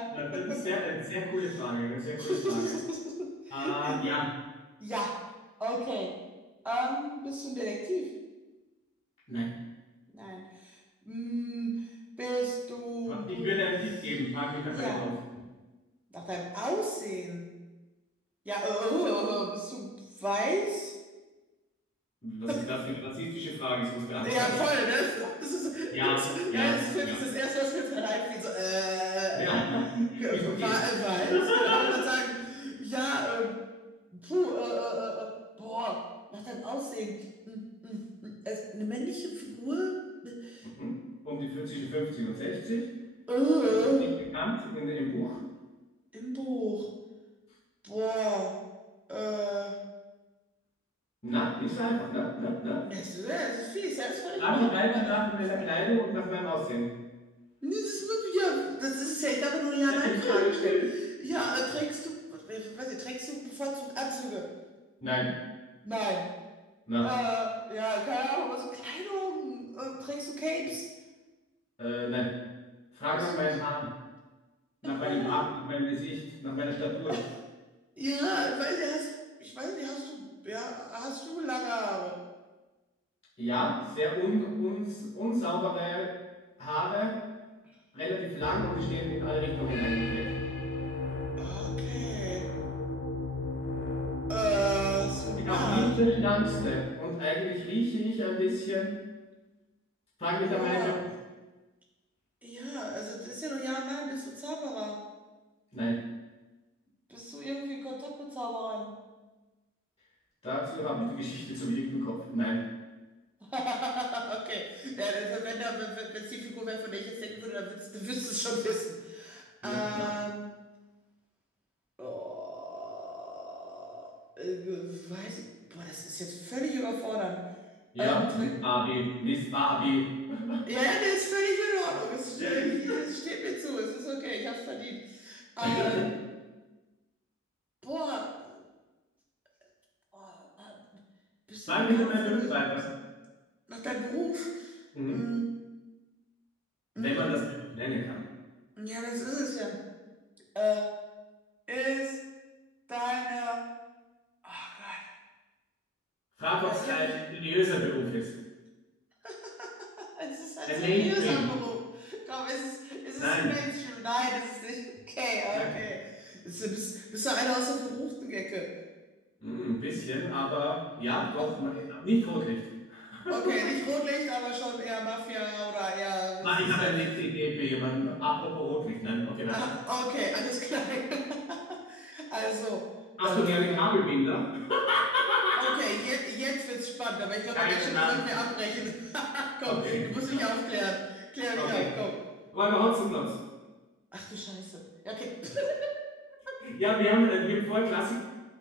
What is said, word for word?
Dat is sehr, sehr coole Frage. Eine sehr coole Frage. uh, ja. Ja, okay. Ähm, bist du ein Detektiv? Nein. Nein. Hm, bist du... Ich würde einen Tipp geben. Frag mich perfekt ja. auf. Nach deinem Aussehen? Ja, oh, oh, bist du weiß? Das ist das eine rassistische Frage, ich muss beantworten. Ja, voll, ne? Das ist, ja, das, ja, ja, das, ja. das ist das erste, was mir gerade einfällt. So, äh, ja. Okay. Weiß. Ich würde sagen, ja, äh, puh, äh, äh, boah, nach deinem Aussehen. Also eine männliche Figur? Mhm. Um die vierzig, fünfzig und sechzig. Uh. Nicht bekannt in dem Buch. Im Buch. Boah, äh. Na, nicht so einfach, ne? ne, ne? Es ist, es ist viel, selbstverständlich. Aber einfach nach meiner Kleidung und nach meinem Aussehen. Das ist wirklich, ja, das ist ja, ich habe nur ja nein Frage gestellt. Ja, trägst du, weiß ich, trägst du bevorzugt Anzüge? Nein. Nein. Nein. Äh, ja, keine Ahnung, was Kleidung, äh, trägst du Capes? Äh, nein. Frag nach meinen Haaren. Nach meinem Haar, nach meinem Gesicht, nach meiner Statur. Ja, weil du hast, ich weiß nicht, hast du Ja, hast du lange Haare? Ja, sehr un, uns, unsaubere Haare, relativ lang und die stehen in alle Richtungen eingedreht. Okay. Äh, so ich habe nicht die Schlimmste und eigentlich rieche ich ein bisschen. Frag mich da mal ja. ja, also das ist ja nur ja, nein, bist du Zauberer? Nein. Bist du irgendwie in Kontakt mit Zauberern? Dazu habe ich die Geschichte zum linken Kopf. Nein. Okay. Ja, wenn, da, wenn, wenn es die Figur wäre, von der ich jetzt denken würde, dann würdest du es schon wissen. Ja, ähm. Oh, äh, weiß ich. Boah, das ist jetzt völlig überfordernd. Ja, ähm, A B. Nicht A B. Ja, das ist völlig in Ordnung. Es steht, es steht mir zu. Es ist okay, ich hab's verdient. Ähm, boah. Sag mir nur deinen Beruf weiter. Nach deinem Beruf? Mhm. Mhm. Wenn man das nennen kann. Ja, das ist es ja. Äh, ist deine... Oh Gott. Frag, ob es ein seriöser Beruf ist. Es ist ein seriöser Beruf. Komm, es ist, es ist ein Mainstream. Nein, es ist nicht. Okay, okay. Bist du, bist, bist du einer aus der verruchten Ecke? Ein bisschen, aber ja, doch, nicht Rotlicht. Okay, nicht Rotlicht, aber schon eher Mafia oder eher... Nein, ich habe ja nicht die Idee für jemanden, apropos Rotlicht, nein, okay, nein. Ah, okay, alles klar. Also... Hast du gerne Kabelbinder? Okay, jetzt, jetzt wird's spannend, aber ich glaube, jetzt schon mal wir abbrechen. Komm, okay. Du musst mich aufklären. Klär mich okay. auf, komm. Räume Hotzenplatz. Ach du Scheiße. Okay. Ja, wir haben, wir haben vorher Klassik...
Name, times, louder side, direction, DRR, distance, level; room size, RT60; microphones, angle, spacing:
voice 1, 0.1-2.7 3.5-4.3 9.3-9.5 13.1-15.1 22.2-24.6 25.9-26.2 26.5-27.2 29.4-30.8 31.1-32.0 40.7-41.0 41.2-42.9 44.3-45.4 51.2-52.8 54.4-56.9 59.9-60.9 65.0-65.3 66.9-67.1 71.8-72.3 72.9-73.9 74.8-77.2 83.4-86.1 86.6-87.2 87.9-90.3 95.4-98.9 100.2-101.0 105.7-106.0 110.4-112.6 119.6-120.1 127.9-130.6 132.3-133.0 135.6-136.1 141.7-142.8 144.9-145.2 147.0-148.2 156.4-158.3 160.7-161.5 163.2-163.5 165.5-165.7 169.4-172.6 172.9-173.7 176.4-179.7 183.2-185.8 187.5-188.3 188.8-188.9 189.7-190.0 190.3-190.6 191.5-191.9 192.5-193.4 196.6-198.2, left 1 dB, 30° left, -8 dB, 1.8 m, -30 dB
voice 2, 2.1-4.2 4.8-5.1 5.6-6.1 6.6-8.1 10.1-10.7 11.1-11.7 12.2-13.6 14.7-15.0 16.1-17.5 18.4-19.9 20.2-20.9 22.5-22.7 24.2-29.6 30.2-33.5 34.1-35.3 35.6-36.0 36.3-40.0 40.2-40.7 43.3-44.1 46.1-46.9 47.8-48.5 49.1-49.8 52.8-55.1 55.5-55.6 57.6-60.7 61.2-64.5 65.8-66.3 67.0-70.8 73.1-73.5 74.8-75.4 77.0-77.2 78.0-79.1 79.4-82.2 91.4-92.5 94.3-95.9 100.5-101.0 102.4-105.0 107.1-108.9 113.5-120.5 122.0-124.1 124.4-125.4 125.7-127.4 128.0-128.5 128.9-129.0 130.7-136.2 137.8-138.3 140.1-140.7 141.5-142.8 143.7-144.8 145.1-145.5 147.0-147.3 148.8-149.8 150.5-150.9 151.7-152.2 152.9-153.6 154.4-155.1 156.6-157.1 159.2-159.7 160.0-164.8 165.2-168.7 171.4-171.6 173.3-176.9 179.5-182.8 183.2-183.9 185.6-192.2 194.1-195.9 196.5-196.6, equal, 10° right, -3 dB, 1.3 m, -33 dB
sound 1, 88.4-96.8, left 2 dB, 60° left, 0.7 m, -34 dB
11.5 x 5.6 x 2.4 m, 1.2 s
head